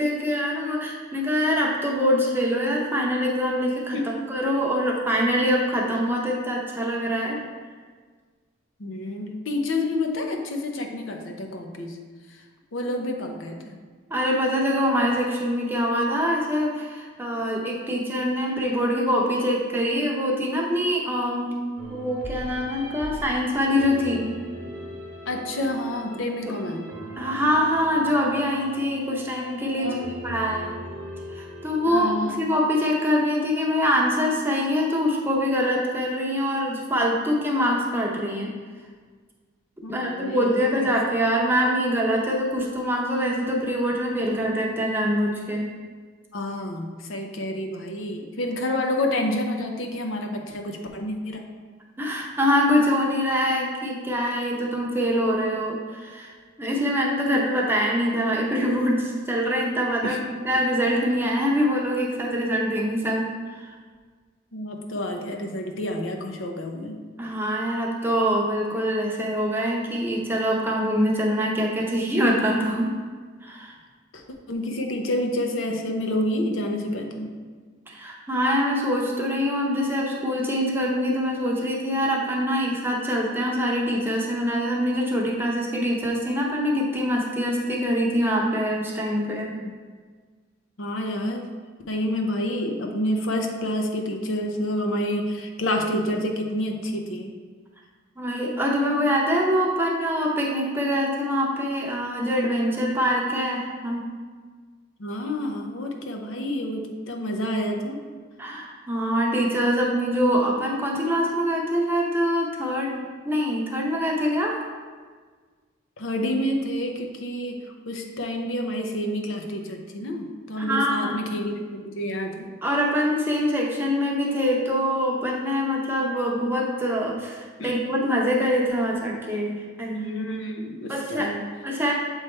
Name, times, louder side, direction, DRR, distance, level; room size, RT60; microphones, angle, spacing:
voice 1, 0.0-4.0 4.3-7.4 14.1-21.6 21.9-24.3 26.4-26.5 27.2-30.7 31.3-38.5 39.9-45.7 52.0-56.3 56.6-63.7 67.2-72.9 73.4-73.7 77.9-89.5 98.2-104.0 108.4-114.6 120.6-121.3 122.6-130.0 130.9-131.3 131.6-131.9, equal, 10° right, -2 dB, 0.7 m, -24 dB
voice 2, 8.8-12.0 12.3-12.4 12.7-13.8 25.3-26.9 29.8-30.5 31.9-32.4 39.8-40.7 46.3-51.4 60.0-60.2 64.5-67.0 74.1-77.3 89.6-89.7 90.8-91.5 91.9-97.3 105.0-108.0 116.0-117.6 117.9-122.5 127.6-127.7 129.9-131.4, left 1 dB, 70° left, 3 dB, 0.7 m, -29 dB
Silent Sex - Ohnmacht, 21.8-32.3, equal, 50° right, 1.0 m, -40 dB
7.4 x 3.2 x 4.3 m, 1.5 s
head